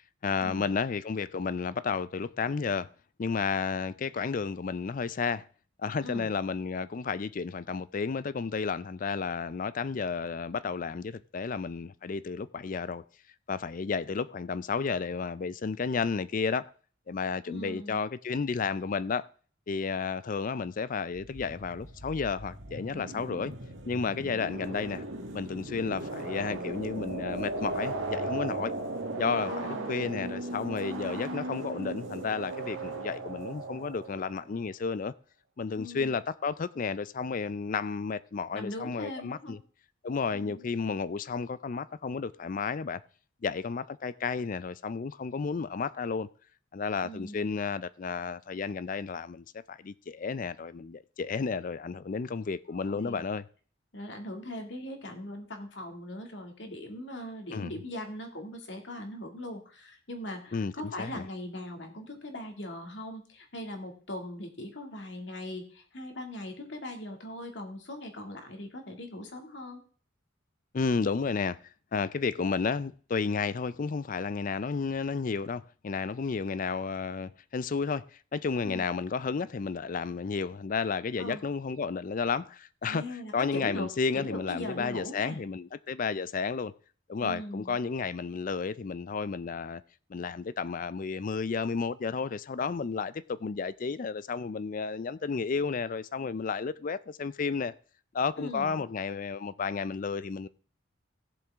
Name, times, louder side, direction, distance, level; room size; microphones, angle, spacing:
voice 1, 0.2-2.9 3.2-5.4 5.8-13.0 13.5-16.7 17.1-19.2 19.7-23.5 23.9-25.0 25.3-28.7 29.2-35.1 35.6-39.6 40.0-43.0 43.4-46.3 46.7-53.4 57.5-57.7 60.5-61.2 70.7-71.6 71.9-78.0 78.3-83.0 83.3-86.7 87.1-89.8 90.1-97.7 98.1-100.5, left 5 dB, 45° left, 0.4 m, -32 dB
voice 2, 6.0-6.3 17.5-18.0 29.5-30.0 35.8-36.1 38.5-39.6 40.3-40.6 47.0-47.5 52.7-53.2 53.9-69.8 78.6-78.8 81.2-81.4 82.9-85.5 87.2-87.8 98.4-98.8, left 1 dB, 65° left, 2.2 m, -40 dB
sound 1, 21.1-34.5, right 2 dB, 80° right, 1.6 m, -37 dB
16.5 x 7.1 x 3.6 m
head